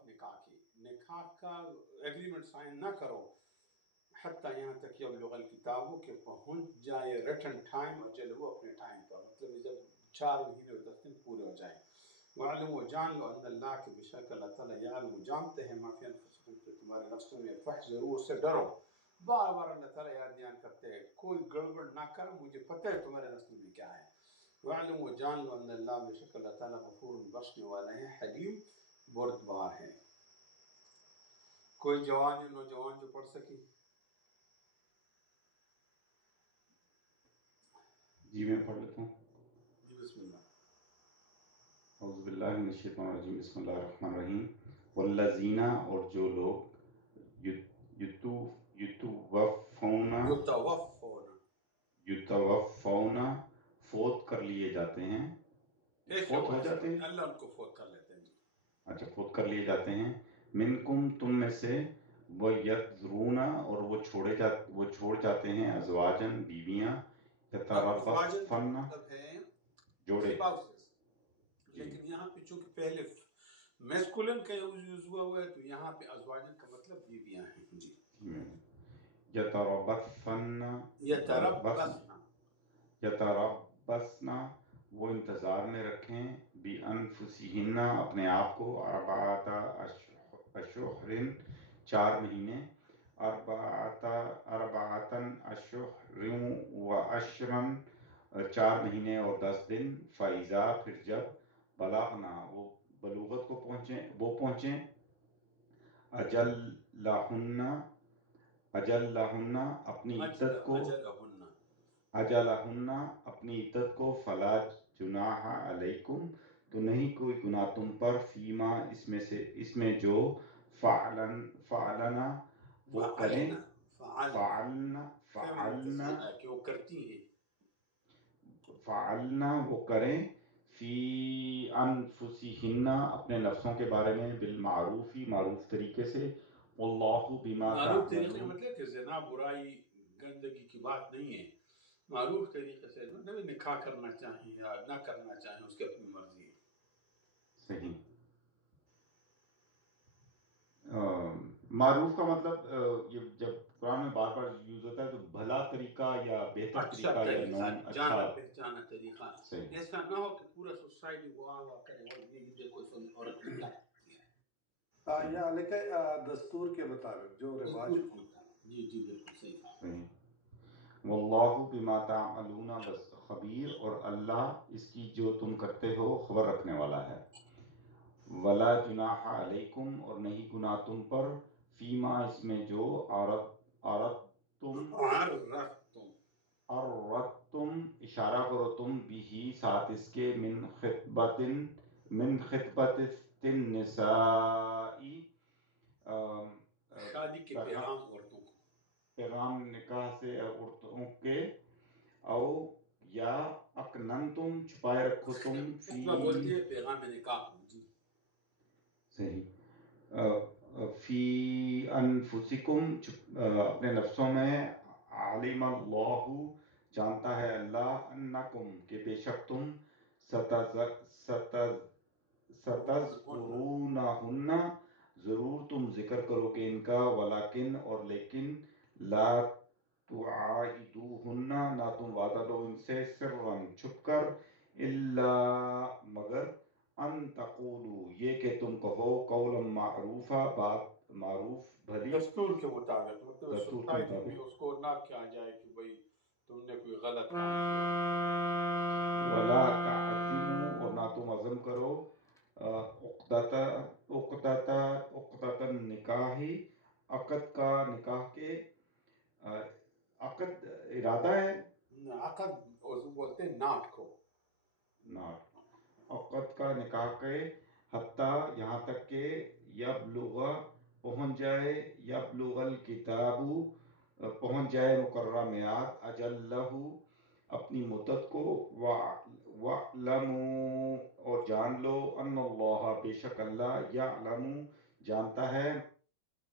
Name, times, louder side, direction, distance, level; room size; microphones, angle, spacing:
voice 1, 0.0-3.2 4.1-9.8 10.1-16.1 16.5-16.6 16.8-18.7 19.2-20.6 20.8-33.6 39.8-40.4 42.0-42.1 50.2-50.8 51.0-51.3 56.1-58.3 67.7-69.4 70.4-70.6 71.7-73.1 73.4-77.9 81.0-81.9 110.2-111.5 123.0-123.6 124.0-124.5 125.4-127.2 137.6-141.5 142.1-146.5 156.7-159.3 159.7-163.7 164.1-164.2 167.6-169.7 172.8-172.9 173.7-173.8 184.7-185.7 185.9-186.1 196.9-198.4 205.3-207.8 222.7-223.6 242.0-246.0 246.5-247.9 249.1-249.3 261.9-264.1 265.0-265.3, right 1 dB, 60° right, 5.8 m, -40 dB
voice 2, 38.3-39.1 42.0-44.5 45.0-46.6 47.4-47.6 48.0-48.5 48.7-50.3 52.1-53.4 53.8-55.3 56.3-57.0 58.9-60.1 60.5-61.9 62.3-67.0 67.5-68.1 68.5-68.9 70.1-70.3 71.7-72.0 78.2-78.6 79.3-80.8 81.3-81.7 83.0-83.6 83.9-84.5 84.9-90.2 90.5-92.6 93.2-97.8 98.1-101.2 101.8-102.7 103.0-104.8 106.1-107.8 108.7-110.9 112.1-114.6 115.0-122.4 122.9-123.5 124.3-126.2 128.8-130.3 130.7-136.3 136.8-138.5 147.7-147.9 150.8-156.7 157.1-158.3 159.4-159.7 165.2-165.3 169.8-170.0 170.6-177.2 178.3-181.4 181.8-183.4 183.8-184.1 184.6-184.9 186.7-187.3 187.5-191.7 192.1-195.2 196.0-196.5 196.9-197.1 197.5-197.8 199.2-201.5 202.2-202.7 203.0-206.5 209.1-209.4 210.1-216.5 216.9-219.7 220.3-221.8 222.6-224.7 225.2-228.6 229.0-229.4 230.1-234.5 234.7-236.5 237.0-240.8 241.1-241.6 241.9-242.2 243.5-244.2 248.9-252.0 252.6-256.6 257.1-258.6 259.4-259.7 260.2-261.6 265.1-265.4 266.1-267.5 267.9-270.6 271.0-273.7 274.2-276.9 277.5-284.6 285.0-285.8, right 2 dB, 40° right, 5.0 m, -35 dB
voice 3, 163.2-163.7 165.1-167.9, left 1 dB, 35° left, 4.1 m, -38 dB
sound 1, 247.3-251.2, equal, ahead, 4.0 m, -34 dB
20.0 x 9.0 x 5.8 m
omnidirectional pair, 2.0 m